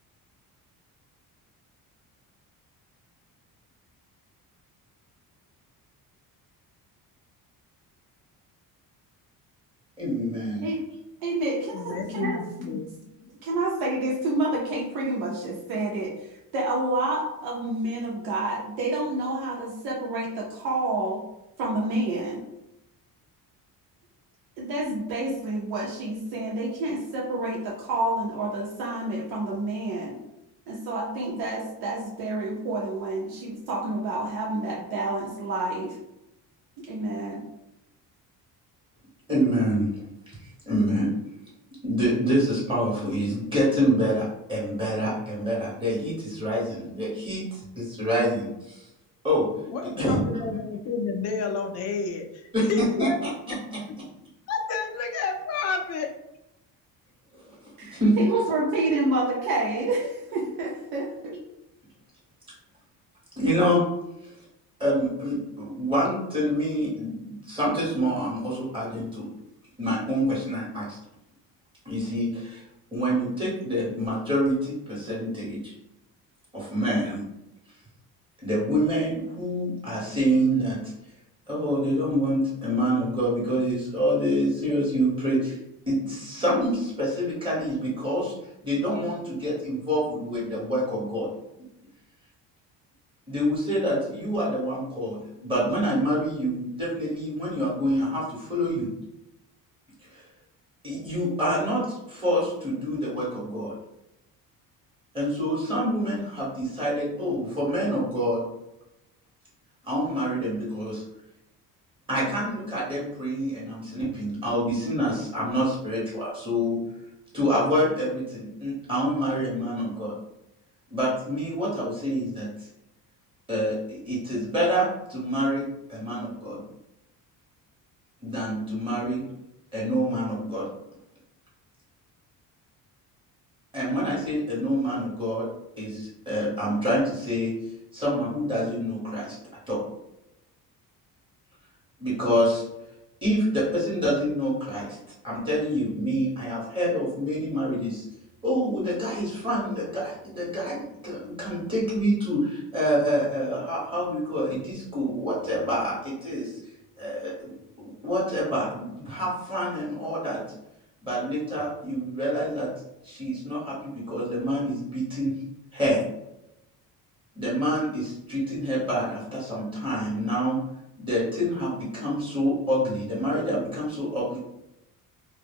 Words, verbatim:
Amen. Amen. Can I, can I, can I say this too? Mother Kate pretty much just said it. That a lot of men of God, they don't know how to separate the call from the man. That's basically what she's saying. They can't separate the calling or the assignment from the man. And so I think that's that's very important when she was talking about having that balanced life. Amen. Amen. Amen. This is powerful. It's getting better and better and better. The heat is rising. The heat is rising. Oh. What the nail on the head. Look at Prophet. He was repeating Mother Kate. You know, um, one thing me, something small I'm also adding to my own question I asked. You see, when you take the majority percentage of men, the women who are saying that, oh, they don't want a man of God because it's all the serious you preach. It's some specifically is because they don't want to get involved with the work of God. They will say that you are the one called, but when I marry you, definitely when you are going, I have to follow you. You are not forced to do the work of God. And so some women have decided, oh, for men of God, I won't marry them because I can't look at them praying and I'm sleeping. I'll be seen as I'm not spiritual. So to avoid everything, I won't marry a man of God. But me, what I would say is that uh, it is better to marry a man of God than to marry a no man of God. And when I say a no man of God, is uh, I'm trying to say someone who doesn't know Christ at all. Because if the person doesn't know Christ, I'm telling you, me, I have heard of many marriages. Oh, the guy is fun. The guy, the guy can, can take me to uh, uh, uh, how, how do we call it, a disco, whatever it is, uh, whatever, have fun and all that. But later you realize that she is not happy because the man is beating her. The man is treating her bad after some time. Now the thing have become so ugly. The marriage have become so ugly.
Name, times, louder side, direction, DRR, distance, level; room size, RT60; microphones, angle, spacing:
voice 1, 10.0-10.7 39.3-39.9 40.7-41.1 41.8-48.8 49.2-49.5 49.8-50.2 52.5-53.5 57.9-58.1 63.4-63.8 64.8-69.3 69.8-71.0 71.8-72.6 72.9-75.7 76.5-77.2 78.4-80.9 81.5-85.6 85.9-88.3 88.6-91.3 93.3-98.9 100.1-100.2 100.8-103.7 105.1-108.4 109.8-111.0 112.1-116.8 117.3-120.1 120.9-122.7 123.5-125.6 125.9-126.6 128.2-129.2 129.7-130.6 133.7-135.5 135.8-137.5 137.9-139.4 139.7-139.8 142.0-142.6 143.2-145.0 145.2-148.0 148.4-156.6 157.0-157.5 157.8-160.4 161.0-162.7 163.0-165.3 165.7-166.0 167.3-170.6 171.0-174.4, equal, 15° right, -7 dB, 1.1 m, -27 dB
voice 2, 11.2-12.4 13.4-21.2 21.6-22.4 24.6-30.2 30.7-36.0 36.9-37.4 57.8-61.4, right 2 dB, 80° right, -4 dB, 0.7 m, -28 dB
voice 3, 11.7-13.3 49.7-53.2 54.5-56.1, left 4 dB, 45° left, 5 dB, 0.4 m, -30 dB
2.2 x 2.0 x 3.4 m, 0.87 s
cardioid pair, 140°, 36 cm